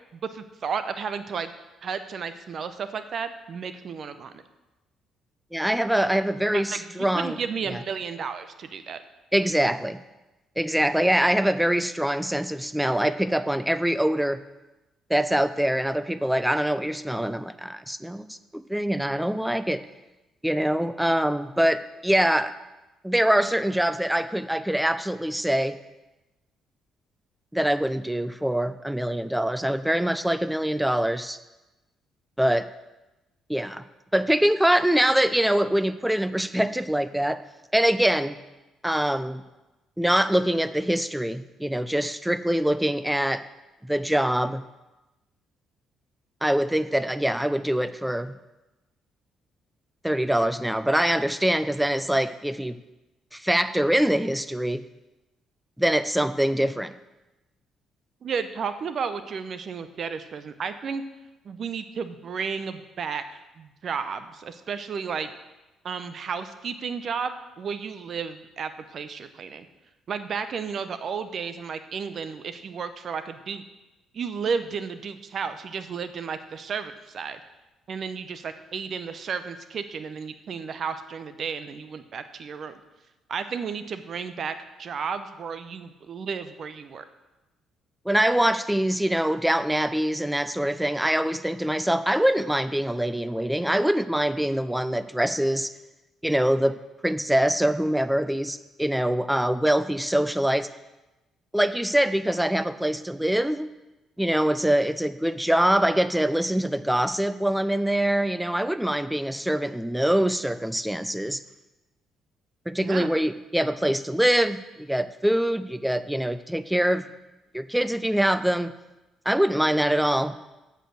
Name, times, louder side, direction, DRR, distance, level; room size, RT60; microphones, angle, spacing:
voice 1, 0.1-1.5 1.8-4.4 6.5-9.0 58.2-61.0 61.4-65.3 65.8-69.7 70.1-73.6 74.1-77.4 77.9-82.8 83.3-87.0 112.8-113.1, right 6 dB, 55° right, 11 dB, 0.7 m, -33 dB
voice 2, 5.5-7.4 7.7-7.8 9.3-10.0 10.6-14.4 15.1-19.8 20.4-22.5 23.0-25.8 27.5-31.4 32.4-32.7 33.5-33.8 34.1-37.4 37.7-38.4 38.8-39.4 40.0-43.4 43.8-44.6 46.4-48.3 50.0-52.8 53.3-54.8 55.8-56.9 88.1-95.7 96.2-96.7 97.0-100.7 101.5-103.7 104.2-111.4 112.7-117.0 117.5-118.7 119.3-120.4, right 1 dB, 5° right, 13 dB, 0.6 m, -24 dB
7.7 x 6.5 x 6.5 m, 1.0 s
hypercardioid pair, 50°, 0 cm